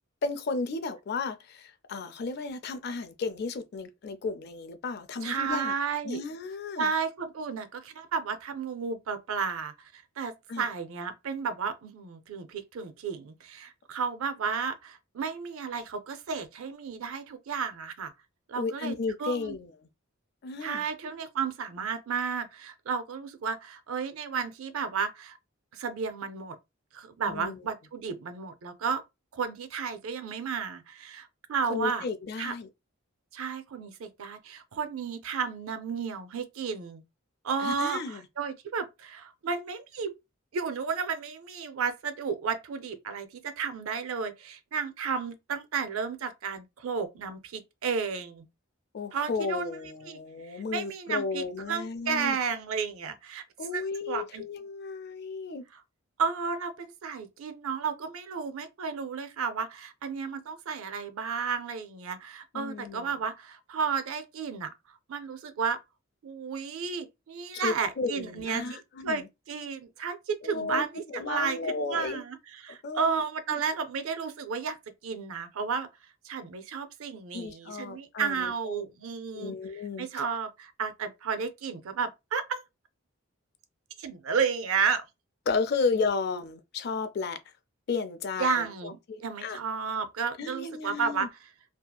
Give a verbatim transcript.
เป็นคนที่แบบว่า อ่า เขาเรียกว่าไรนะ ทำอาหารเก่งที่สุดใน ในกลุ่ม ไรงี้หรือเปล่า? ทำใไชด้่ ทุกอย่าง อใช่ า คนอื่นน่ะก็แค่แบบว่าทำงู ๆ ปลา ๆ แต่อสาา ยเนี้ยเป็นแบบว่า อื้อฮือ ถึงพริกถึงขิง เขาแบบว่าไม่มีอะไรเขาก็เสกให้มีได้ทุกอย่างอะค่ะ เราอุ๊ย อก็เลันนยทีึ่เก่ง ง อา ใช่ ทึ่งในความสามารถมาก เราก็รู้สึกว่า เฮ้ย ในวันที่แบบว่าเสบียงมันหมด คือแบอืบว่าวัตถุม ดิบมันหมด แล้วก็คนที่ไทยก็ยังไม่มา เขาคนนีอ้ะ เสกไดท ้ ใช่ คนนี้เสกได้ คนนี้ทำน้ำเงี้ยวให้กิน เออ อา โดยที่แบบมันไม่มี อยู่นู้นน่ะมันไม่มีวัสดุ วัตถุดิบอะไรที่จะทำได้เลย นางทำตั้งแต่เริ่มจากการโขลกน้ำพริกเอง โอ้โฮ เพราะที่นู่นมันไม่มี มือโปรไม่มีน้ำพริกเคมรื่องแกาก ง อะไรอย่างเงี้ย อุซ๊ึ่งย เราเทป็น ำยังไง? เออ เราเป็นสายกินเนาะ เราก็ไม่รู้ ไม่เคยรู้เลยค่ะว่า อันเนี้ยมันต้องใส่อะไรบ้าง อะไรอย่างเงี้ย เออ แต่ก็แบบอืม ว่าพอได้กลิ่นน่ะ มันรู้สึกว่า โอ้โฮ นี่แหคลิะ ดถึงบกลิ่นอันเนี้ย้าที่เคยน กิน ฉันคิดโอถึ้ งบ้านทคีิ่ดเชถีงบงร้ายขึ้นมา ย เอเออ มันตอนแรอ กอะไม่ได้รู้สึกว่าอยากจะกินนะ เพราะว่าฉันไม่ชอบสิ่งนไม่ี้ ชอบ ฉันไม่อเา อา ไม่ชอบ อืม อืม ไม่ชอบ อา แต่พอได้กลิ่นก็แบบ อา ๆ กลิ่น อะไรอย่างเงี้ย ก็คือยอม ชอบแล้ว เปลี่ยนใจ ยัง จากที่ ยังไม่อา ชอบ ก็ อ้าก็ว รู้สึกยังไว่าแบบว่า ง?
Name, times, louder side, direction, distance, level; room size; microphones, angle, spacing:
voice 1, 0.2-5.7 6.0-6.9 10.5-10.6 18.6-19.7 20.4-20.8 27.2-27.6 31.7-32.7 37.6-38.2 48.9-52.4 53.6-55.6 62.5-63.2 67.5-69.3 70.4-72.2 72.8-73.6 77.3-78.8 79.3-80.1 85.5-87.4 87.9-89.6 90.4-91.3, left 4 dB, 50° left, 0.3 m, -33 dB
voice 2, 5.2-6.2 6.8-18.1 18.5-18.9 19.2-19.5 20.6-25.4 25.7-26.6 26.9-29.0 29.3-32.0 32.4-32.5 33.3-37.0 37.4-40.2 40.5-48.4 49.1-49.8 50.1-50.2 50.5-53.4 53.7-54.4 56.2-64.7 65.1-65.8 66.2-74.8 75.0-75.9 76.2-79.5 80.0-82.6 84.0-85.0 88.4-91.3, right 5 dB, 75° right, 0.4 m, -32 dB
2.7 x 2.4 x 2.2 m
head